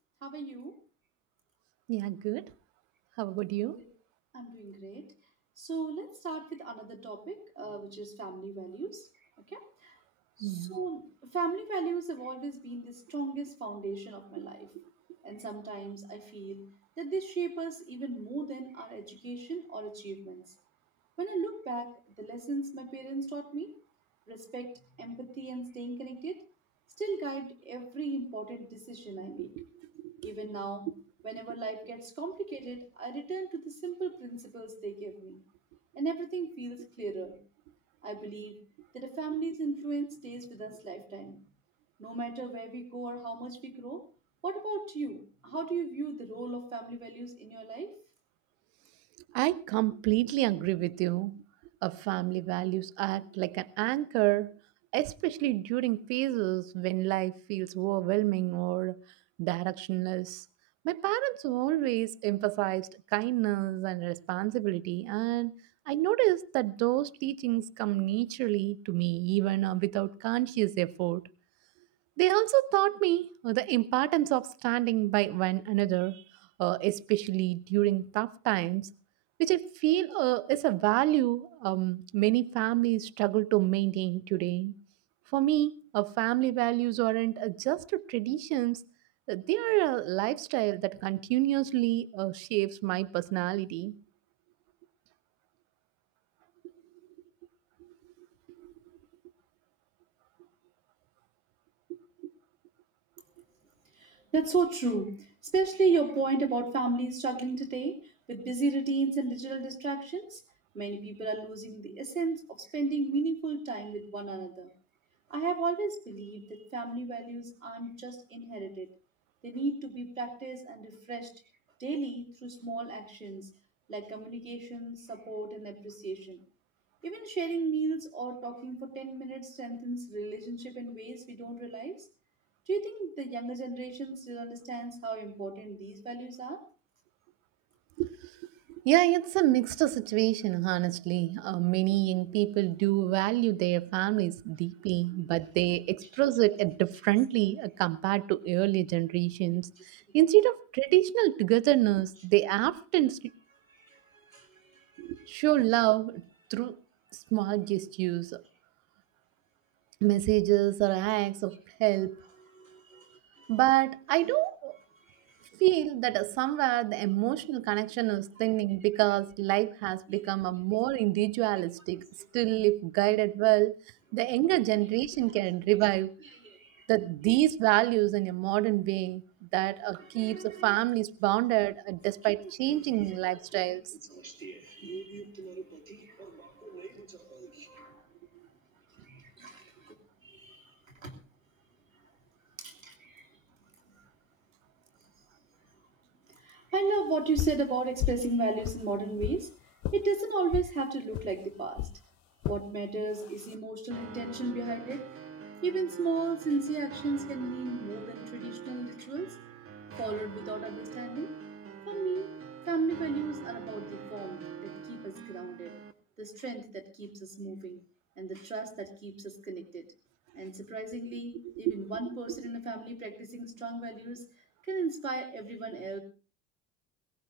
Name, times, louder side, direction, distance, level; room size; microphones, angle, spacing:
voice 1, 0.2-0.8 3.7-3.9 4.3-5.1 5.6-9.1 9.5-9.9 10.4-11.0 11.3-14.7 15.2-16.7 17.0-20.4 21.2-23.7 24.3-26.4 27.0-29.5 30.2-30.9 31.2-35.4 36.0-37.4 38.0-38.6 38.9-41.4 42.0-44.0 44.4-47.9 103.9-110.4 110.7-114.7 115.3-118.9 119.4-121.3 121.8-123.5 123.9-126.4 127.0-132.1 132.7-136.6 145.1-145.2 145.6-145.8 146.0-146.1 149.8-149.9 153.7-155.3 161.5-161.6 162.5-163.6 165.1-165.5 168.1-168.2 170.1-170.2 172.2-172.3 176.2-176.9 177.3-177.4 179.9-180.8 182.2-183.8 184.1-188.0 188.9-190.8 191.0-191.2 192.6-193.3 193.9-194.0 196.3-199.5 199.9-201.9 202.4-205.0 205.6-209.4 210.0-211.3 211.9-212.3 212.6-215.7 216.2-217.8 218.2-219.8 220.3-224.2 224.7-226.0, right 3 dB, 90° right, 2.4 m, -35 dB
voice 2, 1.9-2.5 3.2-3.8 10.4-10.8 29.4-29.6 30.0-30.1 49.3-51.4 51.8-54.5 54.9-59.0 59.4-60.4 60.8-65.5 65.9-71.2 72.2-76.2 76.6-78.9 79.4-84.7 85.3-88.8 89.3-93.9 101.9-102.0 138.0-138.1 138.8-149.7 150.1-153.2 155.0-156.2 156.5-156.8 157.3-158.4 160.0-162.2 163.5-164.8 165.6-172.1 172.3-173.7 174.1-176.1 176.9-179.2 179.5-183.8 221.6-221.7, right 18 dB, 60° right, 0.9 m, -27 dB
sound 1, 197.4-197.6 198.0-198.3 198.6-199.4 199.8-200.0 200.5-200.7 201.1-201.3 201.8-202.0 202.4-202.6 203.2-203.5, left 13 dB, 40° left, 0.7 m, -33 dB
sound 2, 203.9-215.9, right 8 dB, 35° right, 1.5 m, -45 dB
21.5 x 17.5 x 2.5 m
figure-of-eight pair, 65°, 40 cm